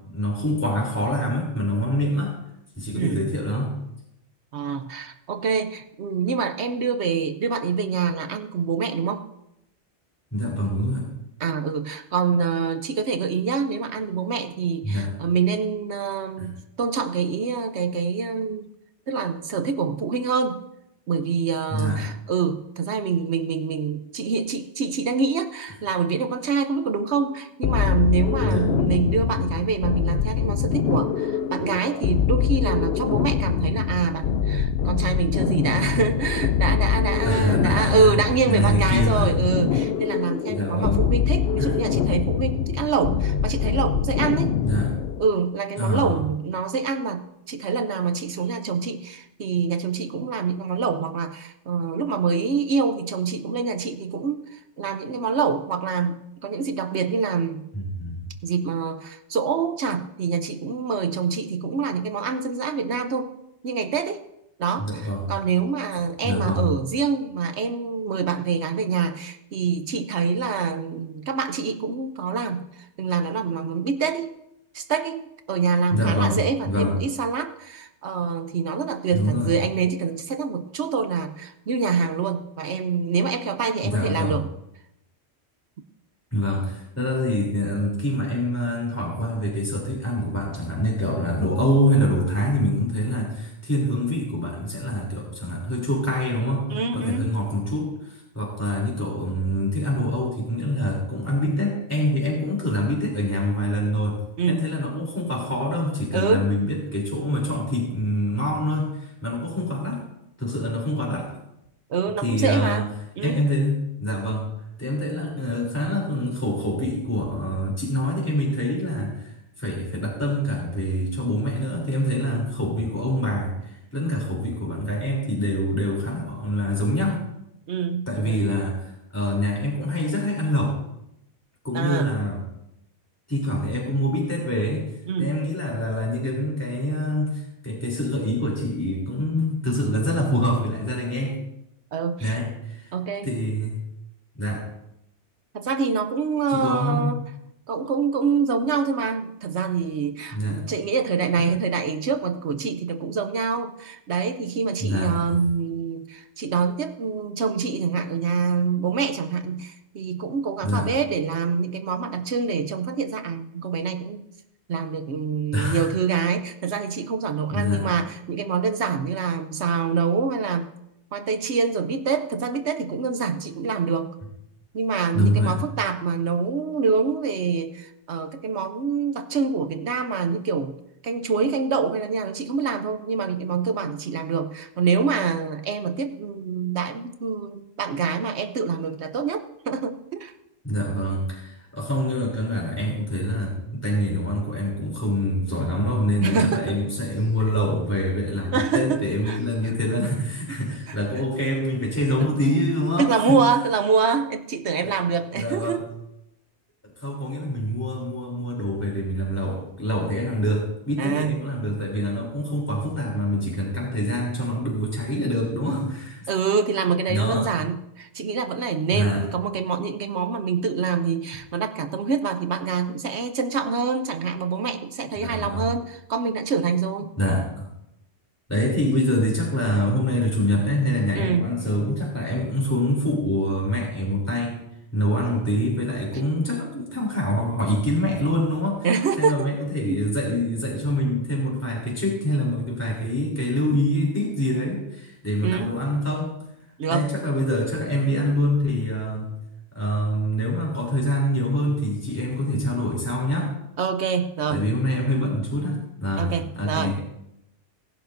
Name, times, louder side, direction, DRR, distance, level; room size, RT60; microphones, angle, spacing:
voice 1, 0.0-2.4 2.8-3.7 10.3-11.1 14.8-15.1 16.4-16.5 21.7-22.0 28.4-28.7 37.2-39.3 40.5-41.0 41.6-41.7 44.6-44.9 45.8-46.2 57.7-58.1 64.8-65.3 66.2-66.7 75.9-76.3 76.7-76.9 79.1-79.5 83.8-84.4 86.3-104.2 104.4-110.0 110.4-111.3 112.2-112.8 113.2-114.5 114.8-127.2 128.1-130.8 131.6-132.4 133.3-134.9 135.2-141.4 142.2-142.9 143.2-143.8 144.4-144.6 146.5-147.2 150.3-150.6 151.4-151.5 154.8-155.4 160.6-160.9 165.5-165.9 167.5-167.9 175.1-175.6 190.6-203.4 204.8-205.0 205.3-205.8 207.0-216.3 217.1-217.5 218.9-219.3 225.2-225.7 227.0-227.7 228.5-234.6 234.9-238.9 239.2-246.3 246.9-249.3 249.7-253.5 254.5-257.0, equal, 15° left, -2 dB, 3.1 m, -25 dB
voice 2, 2.9-3.3 4.5-9.3 11.4-18.7 19.1-20.6 21.1-44.5 45.2-57.7 58.4-63.3 63.6-64.2 64.6-74.3 74.7-84.5 96.7-97.3 104.4-104.6 106.1-106.5 111.9-112.9 113.2-113.4 127.7-128.4 131.7-132.1 135.1-135.3 141.9-142.4 142.9-143.3 145.5-147.2 147.7-164.3 164.7-170.7 171.1-174.1 174.7-180.7 181.0-190.3 196.2-196.8 198.5-199.4 199.9-200.0 200.5-200.6 200.9-201.0 202.2-202.3 203.0-205.8 211.0-211.3 216.3-227.1 231.1-231.5 238.8-239.5 239.8-240.0 245.4-245.8 246.8-247.1 253.8-254.6 256.2-256.9, right 6 dB, 70° right, 9 dB, 1.0 m, -25 dB
sound 1, 27.6-45.2, left 9 dB, 65° left, 0.7 m, -24 dB
18.5 x 11.5 x 2.6 m, 0.82 s
omnidirectional pair, 1.2 m